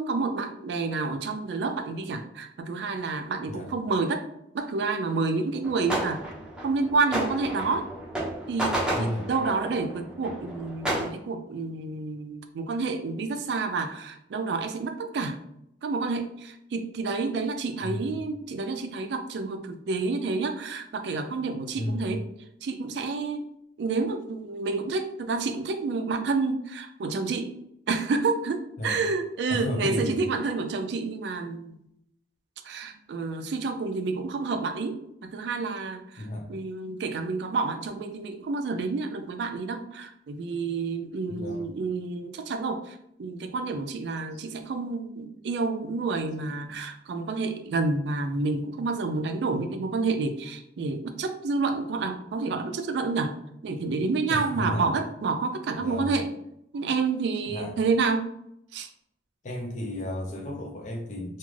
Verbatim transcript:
có một bạn bè nào ở trong cái lớp bạn ấy đi cả. Và thứ hai là bạn ấy cũng không mời tất bất cứ ai, mà mời những cái người mà không liên quan đến quan hệ đó. Thì, thì đâu đó nó để cái cuộc cái cuộc mối quan hệ đi rất xa, và đâu đó em sẽ mất tất cả các mối quan hệ. Thì thì đấy đấy là chị thấy chị đấy là chị thấy gặp trường hợp thực tế như thế nhá. Và kể cả quan điểm của chị cũng thế. Chị cũng sẽ, nếu mà mình cũng thích, thực ra chị cũng thích bạn thân của chồng chị. ừ, ngày xưa chị thích bạn thân của chồng chị, nhưng mà uh, suy cho cùng thì mình cũng không hợp bạn ấy. Và thứ hai là um, kể cả mình có bỏ bạn chồng mình thì mình cũng không bao giờ đến nhận được với bạn ấy đâu. Bởi vì um, um, chắc chắn rồi, um, cái quan điểm của chị là chị sẽ không yêu người mà có mối quan hệ gần, và mình cũng không bao giờ muốn đánh đổi những cái mối quan hệ để để bất chấp dư luận, gọi là có thể gọi là bất chấp dư luận nhỉ, để để đến với nhau mà bỏ tất bỏ qua tất cả các mối quan hệ. Nên em thì thế thế nào? Em thì ờ, dưới góc độ của em thì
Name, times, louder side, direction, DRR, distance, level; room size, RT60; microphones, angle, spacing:
voice 1, 0.0-4.3 4.5-6.2 6.6-7.9 8.5-15.4 15.8-22.2 22.6-23.4 23.8-27.5 27.9-31.8 32.6-53.4 53.6-56.3 56.7-58.3 58.7-58.9, right 4 dB, 70° right, 7 dB, 0.3 m, -29 dB
sound 1, 5.6-11.1, right 1 dB, 5° right, 0.7 m, -32 dB
voice 2, 8.9-9.3 17.8-18.2 21.8-22.2 28.8-29.0 29.5-30.2 36.2-36.5 41.3-41.7 54.3-54.9 55.8-56.1 57.5-57.7 59.4-61.4, left 1 dB, 40° left, 0 dB, 0.5 m, -33 dB
2.5 x 2.3 x 3.1 m, 0.77 s
head